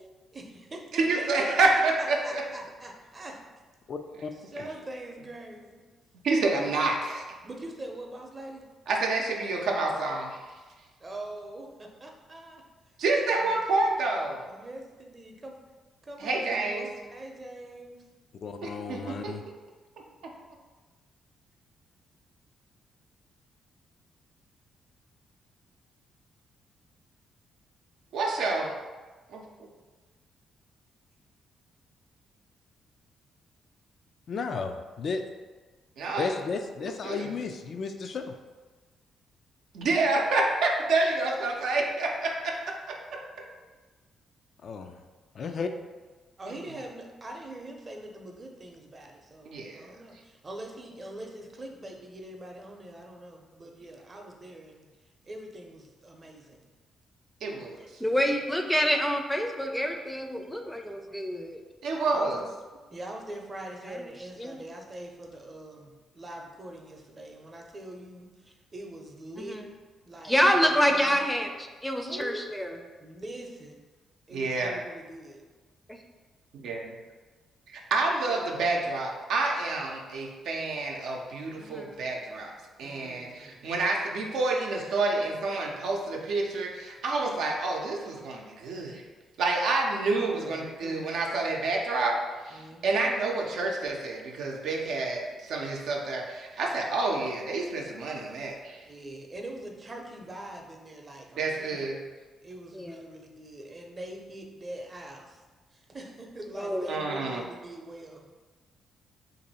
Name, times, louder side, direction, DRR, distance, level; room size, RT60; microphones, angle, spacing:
voice 1, 0.3-3.4 4.5-5.8 7.4-8.6 11.0-12.6 13.3-14.0 14.5-15.6 16.0-18.0 46.4-54.9 55.2-56.6 62.1-62.5 62.9-69.6 70.0-71.2 72.0-72.6 73.0-73.8 74.3-75.4 82.8-83.7 90.3-90.7 92.5-93.1 98.9-102.1 102.4-105.4 105.7-108.3, right 1 dB, 35° right, 2 dB, 0.7 m, -43 dB
voice 2, 0.9-2.4 6.2-7.2 8.9-10.4 13.0-14.4 16.2-16.9 18.6-19.3 28.1-28.7 29.3-29.7 36.0-36.3 36.8-37.4 39.7-43.2 46.5-46.6 49.4-49.8 57.4-58.0 61.8-62.4 74.3-74.7 76.5-76.9 77.7-82.5 82.8-89.0 89.4-92.2 92.4-98.8 101.4-102.0 106.9-107.4, right 3 dB, 75° right, 0 dB, 0.5 m, -28 dB
voice 3, 3.9-4.3 18.4-19.4 34.3-35.2 36.2-38.3 44.6-45.0 45.3-45.7, left 4 dB, 60° left, 6 dB, 0.3 m, -33 dB
voice 4, 58.0-61.6 63.8-64.0 64.4-64.6 69.4-69.6 70.2-72.8 75.9-76.0 78.4-78.5 81.6-82.0 90.8-91.0 102.7-103.0 106.6-106.9, equal, 5° left, 3 dB, 0.5 m, -27 dB
2.9 x 2.6 x 4.1 m, 1.3 s
supercardioid pair, 60°, 0 cm